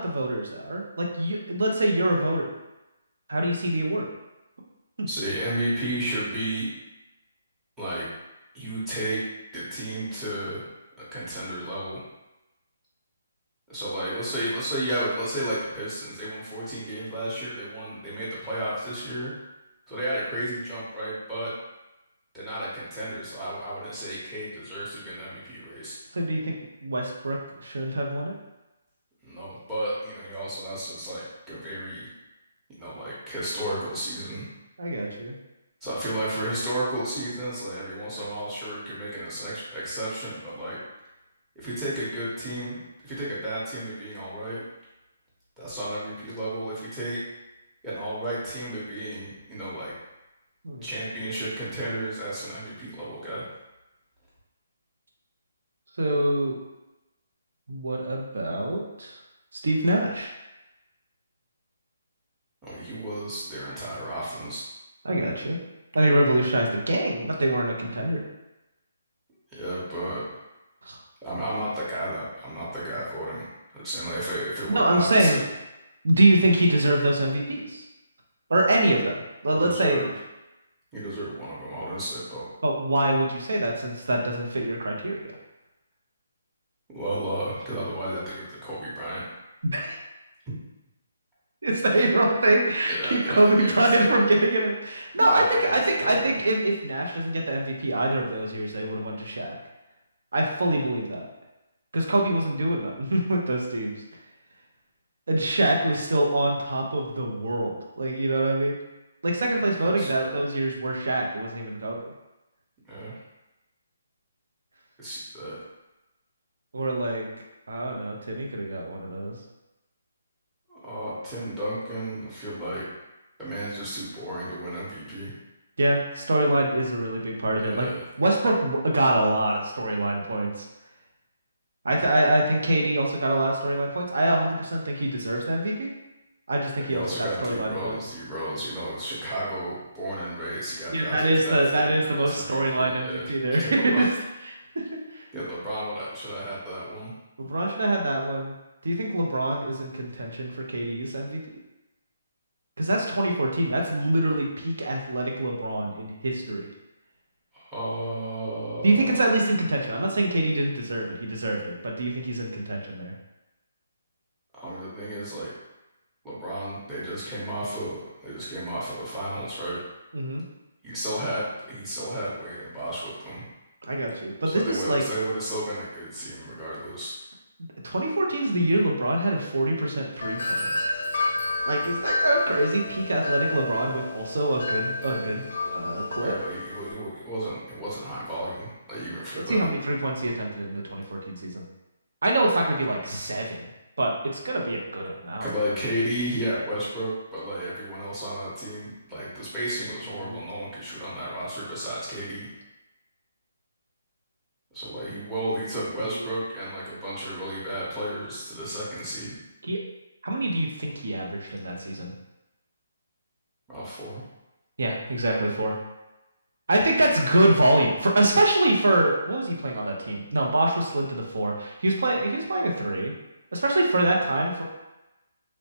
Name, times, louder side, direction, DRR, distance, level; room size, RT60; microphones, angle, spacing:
voice 1, 0.0-2.5 3.3-4.1 5.0-5.1 26.1-28.3 34.8-35.3 50.6-50.8 56.0-56.6 57.7-59.2 59.5-60.3 65.0-65.6 65.9-68.2 70.8-71.0 74.7-75.4 76.0-77.8 78.5-80.1 82.6-85.2 89.6-90.0 91.6-99.6 100.3-101.3 101.9-103.9 105.3-108.8 109.2-112.0 116.7-117.2 117.7-119.4 125.8-127.9 128.2-130.7 131.8-135.9 136.5-138.0 140.9-144.1 144.7-145.3 147.4-148.6 148.8-151.6 152.8-156.7 158.8-163.1 170.1-170.4 173.8-175.0 177.8-180.7 181.7-186.3 189.3-191.6 192.2-193.7 194.0-195.5 200.1-200.4 206.1-206.3 209.6-209.8 210.2-212.1 214.8-215.8 216.7-223.1 223.5-224.6, right 1 dB, 75° right, 0 dB, 0.6 m, -24 dB
voice 2, 5.1-6.7 7.8-8.1 8.5-9.2 9.5-10.7 11.0-12.0 13.7-19.3 19.9-21.5 22.3-26.0 29.2-32.1 32.8-34.5 35.8-40.8 41.6-44.6 45.6-47.2 47.8-49.9 50.8-53.5 62.6-64.6 69.5-70.2 71.2-73.5 73.8-75.4 79.5-80.1 80.9-82.5 86.9-89.2 90.5-90.6 91.9-92.1 92.9-93.8 94.0-94.2 95.2-96.3 109.8-110.4 112.9-113.2 115.0-115.6 120.7-122.8 123.4-125.3 127.7-128.0 136.9-143.3 143.6-144.0 145.3-147.1 157.5-159.2 164.6-165.5 166.2-169.8 170.8-173.4 174.5-177.1 186.2-189.7 195.4-202.5 204.7-209.3 213.7-214.2, right 1 dB, 10° right, -9 dB, 0.8 m, -33 dB
Wind chime, 180.2-186.9, left 3 dB, 55° left, 0.4 m, -30 dB
3.1 x 2.0 x 2.8 m, 0.98 s
hypercardioid pair, 165°, 0 cm